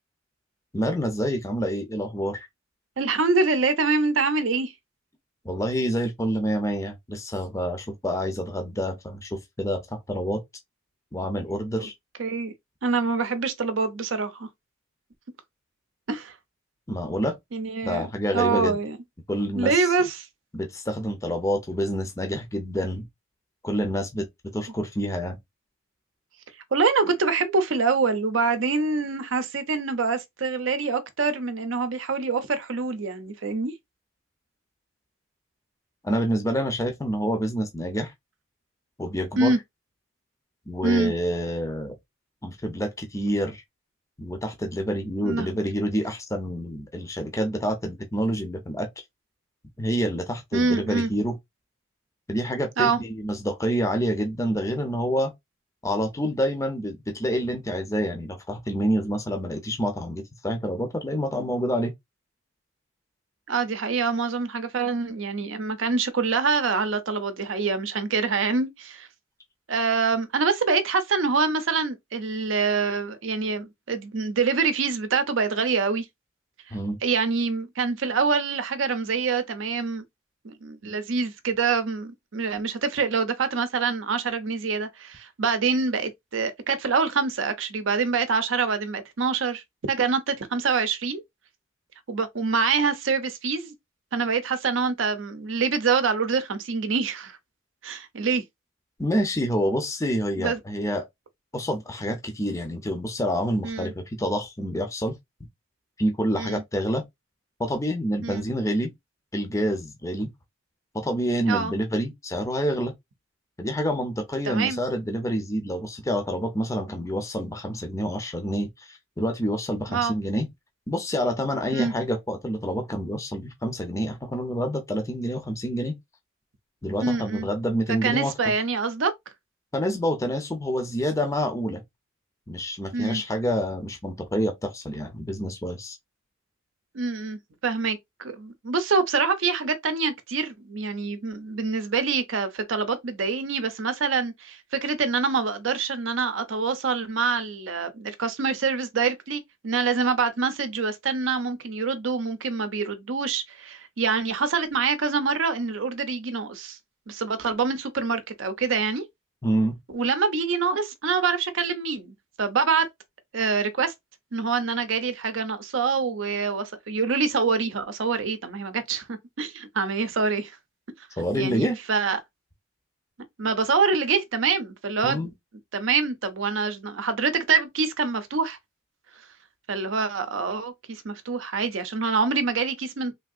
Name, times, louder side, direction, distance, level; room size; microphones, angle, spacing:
voice 1, 0.7-2.5 5.4-10.4 11.1-11.9 16.9-17.3 17.8-18.8 19.3-19.8 20.5-23.1 23.6-24.3 24.5-25.4 36.0-38.1 39.0-39.5 40.7-41.9 42.4-43.6 44.2-48.9 49.8-51.3 52.3-55.3 55.8-61.9 76.7-77.0 99.0-101.1 101.5-105.2 106.0-107.0 107.6-108.9 109.3-110.3 110.9-112.9 113.6-120.5 120.9-126.0 126.8-128.3 129.7-131.8 132.5-136.0 159.4-159.7 171.2-171.8 175.0-175.3, equal, 15° left, 0.5 m, -27 dB
voice 2, 3.0-4.7 11.8-11.9 12.2-12.5 12.8-14.5 16.1-16.3 17.5-19.0 19.6-20.3 26.7-33.7 39.4-39.6 40.8-41.1 45.2-45.5 50.5-51.1 52.8-53.0 63.5-69.1 69.7-76.0 77.0-80.0 80.4-91.2 92.1-93.7 94.1-97.4 97.8-98.4 100.4-100.6 103.6-103.9 106.4-106.6 108.2-108.4 111.5-111.7 114.5-114.8 119.9-120.1 121.7-121.9 127.0-127.5 128.0-129.1 132.9-133.2 136.9-156.8 157.1-159.0 159.9-162.9 163.3-163.9 164.3-170.5 171.3-172.2 173.4-175.2 175.7-178.6 179.7-183.1, right 4 dB, 75° right, 0.6 m, -25 dB
3.4 x 2.6 x 2.4 m
head